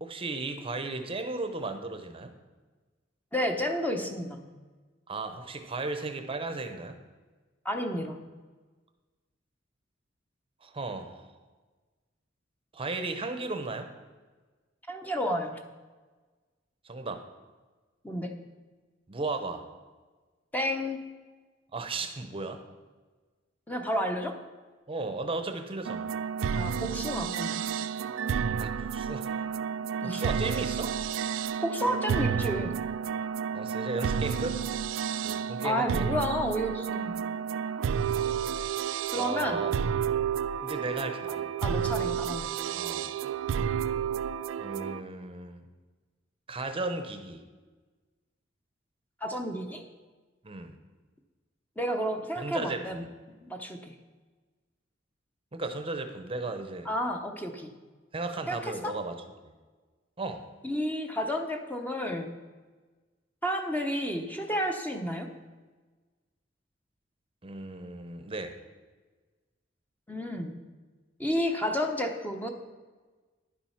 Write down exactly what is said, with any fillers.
혹시 이 과일이 잼으로도 만들어지나요? 네, 잼도 있습니다. 아, 혹시 과일 색이 빨간색인가요? 아닙니다. 허. 과일이 향기롭나요? 향기로워요. 정답. 뭔데? 무화과. 땡. 아, 이건 뭐야? 그냥 바로 알려줘? 어, 나 어차피 틀렸잖아. 아, 복숭아. 아니, 복숭아. 복숭아 잼이 있어? 복숭아 잼 있지. 알았어, 이제 연습 게임 끝? 본 게임 아, 끝? 뭐야, 어이없어. 그러면, 이제 내가 할 차례. 아, 너 차례인가? 음, 가전기기. 가전기기? 음. 내가 그럼 생각해봐. 내가 맞출게. 그러니까 전자제품. 내가 이제 아, 오케이, 오케이. 생각한 답을 생각했어? 너가 맞춰. 어. 이 가전제품을 사람들이 휴대할 수 있나요? 음, 네. 음, 이 가전제품은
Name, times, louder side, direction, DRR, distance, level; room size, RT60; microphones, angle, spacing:
voice 1, 0.0-2.3 5.1-7.0 10.6-11.3 12.7-13.9 16.8-17.2 19.1-19.6 21.7-22.6 24.9-26.1 28.6-29.4 30.0-31.0 33.5-34.6 35.2-36.0 39.2-39.7 40.6-41.4 42.7-43.1 44.6-45.6 46.5-47.4 50.4-50.8 52.4-53.0 55.5-56.9 58.1-59.5 60.2-60.4 67.4-68.5, right 3 dB, 30° right, 7 dB, 0.8 m, -35 dB
voice 2, 3.3-4.4 7.6-8.2 14.9-15.6 18.0-18.4 20.5-21.0 23.7-24.4 26.6-27.6 30.0-30.2 31.6-32.8 35.6-37.2 39.1-39.6 41.6-42.5 49.2-49.8 51.8-53.0 53.4-53.9 56.9-57.7 58.5-58.9 60.6-62.3 63.4-65.3 70.1-70.6 71.2-72.5, equal, 10° left, 4 dB, 0.8 m, -31 dB
sound 1, 25.8-45.0, right 7 dB, 85° right, 0.4 m, -31 dB
10.5 x 7.5 x 5.7 m, 1.3 s
head